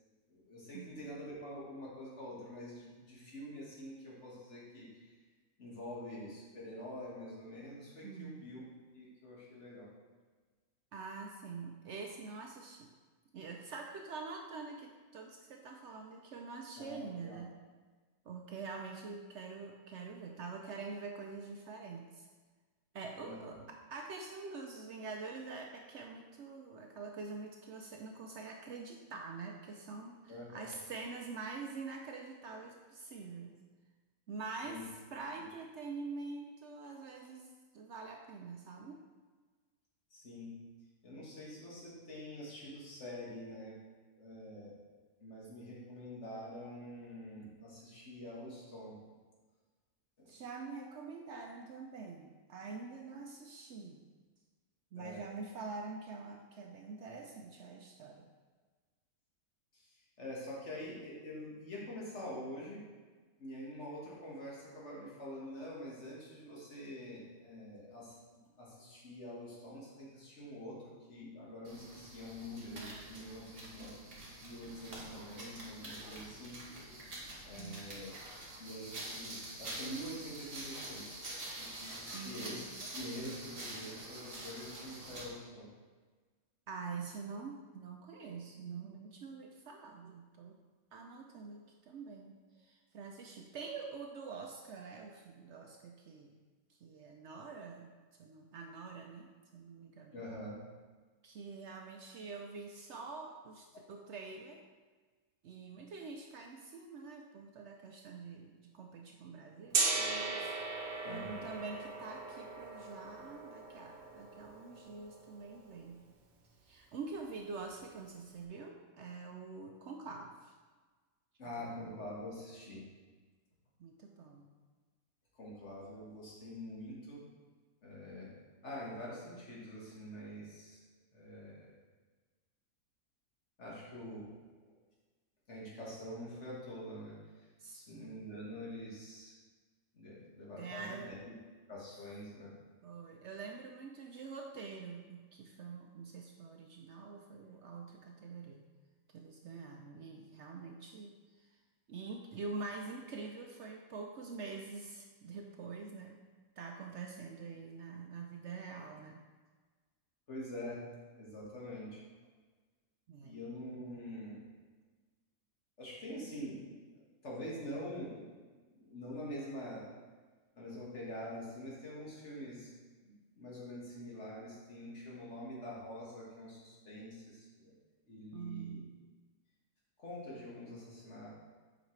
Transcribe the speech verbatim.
Eu sei que não tem nada a ver com uma coisa com a outra, mas de, de filme, assim, que eu posso dizer que envolve super-herói, mais ou menos, foi Kill Uhum. Bill, e que eu achei legal. Ah, sim. Esse não assisti. E eu- sabe que eu tô anotando aqui todos que você tá falando que eu não assisti Ah, ainda, né? legal. Porque realmente eu quero, quero ver. Tava querendo ver coisas diferentes. É, o- o- Aham. a questão dos Vingadores é, é que é muito aquela coisa muito que você não consegue acreditar, né? Porque são as Aham. cenas mais inacreditáveis possíveis. Mas Sim, para entretenimento, às vezes vale a pena, sabe? sim. Eu não sei se você tem assistido série, né? Mas me recomendaram assistir Yellowstone. Já me recomendaram também. Ainda não assisti, mas já me falaram que é, uma, que é bem interessante a história. É, só que aí eu ia começar hoje, e aí numa outra conversa acabaram me falando, não, mas antes de você é, ass- assistir Yellowstone, você tem que assistir um outro, que agora eu me esqueci, é um número aí, de mil e novecentos e noventa, mil oitocentos e noventa, alguma coisa assim. É, e aí eu fui, acho que é mil oitocentos e oitenta e seis. Eu fui assistir Uhum. esse, e aí eu fui depois eu fui para Yellowstone. Ah, esse eu não, não conheço, não, não tinha ouvido falar. Já tô anotando aqui também para assistir. Tem o do Oscar, né? O filme do Oscar que, que é Nora, se eu não- a Nora, né? Se eu não me engano. Aham. Que realmente eu vi só os- o trailer. E muita gente cai em cima, né? Por toda a questão de, de competir com o Brasil e tal, mas é um Aham. também que tá aqui por já, daqui a, daqui a uns dias também vem. Um que eu vi do Oscar, que eu não sei se você viu, é o Conclave. Ah, Conclave eu assisti. Muito bom. Conclave eu gostei muito. Ah, em vários sentidos, assim, mas acho que o, a indicação não foi à toa, né? Se não me engano, eles ga- levaram quase Ganharam. dez indicações, né? Foi. Eu lembro muito de roteiro, que foi, não sei se foi a original ou foi a outra categoria que eles ganharam. E realmente. E, e o mais incrível foi poucos meses depois, né? Tá acontecendo aí na, na vida real, né? Pois é, exatamente. E eu É. não. Acho que tem, assim, talvez não, não na mesma, na mesma pegada, assim, mas tem alguns filmes mais ou menos similares. Tem um que chama O Nome da Rosa, que é um suspense, assim. Ele Hum, conta de alguns assassinatos.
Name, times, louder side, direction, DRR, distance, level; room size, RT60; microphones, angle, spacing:
voice 1, 0.3-5.1 5.6-8.6 8.9-9.9 16.8-17.4 23.2-23.5 30.3-30.7 34.6-34.8 40.1-40.5 41.0-43.7 44.2-44.7 45.2-49.0 50.2-50.3 55.0-55.2 59.7-62.8 63.4-68.2 68.6-74.2 74.4-76.6 77.4-78.1 78.6-81.1 81.6-85.7 100.1-100.6 111.0-111.5 121.4-122.8 125.3-127.2 127.8-128.3 128.6-130.8 131.1-131.7 133.6-134.3 134.5-134.8 135.5-137.5 137.7-139.3 139.9-141.3 141.7-142.5 160.3-160.8 161.2-162.0 163.2-164.4 165.8-166.8 167.2-168.2 168.7-169.8 170.6-172.7 173.0-177.8 178.1-178.8 180.0-181.3, left 1 dB, 55° left, -5 dB, 1.8 m, -46 dB
voice 2, 8.0-8.4 10.9-12.9 13.3-17.5 18.3-22.3 22.9-33.6 34.3-34.8 35.1-37.5 37.7-39.0 50.3-54.0 54.9-58.2 77.5-77.8 82.1-82.5 86.7-90.6 90.9-92.3 92.6-96.3 96.8-97.9 98.2-99.3 99.5-100.1 101.2-104.6 105.4-110.5 111.0-116.0 116.6-120.5 121.6-122.0 123.8-124.5 137.6-138.2 140.5-141.1 142.8-148.6 149.1-151.1 151.4-151.5 151.9-156.2 156.6-159.2 163.1-163.3 178.3-178.9, right 4 dB, 65° right, 2 dB, 0.8 m, -46 dB
sound 1, 71.6-85.4, right 1 dB, 45° right, 1.5 m, -46 dB
Gong, 109.7-115.6, right 4 dB, 80° right, 1.3 m, -38 dB
7.8 x 5.1 x 3.2 m, 1.4 s
omnidirectional pair, 1.5 m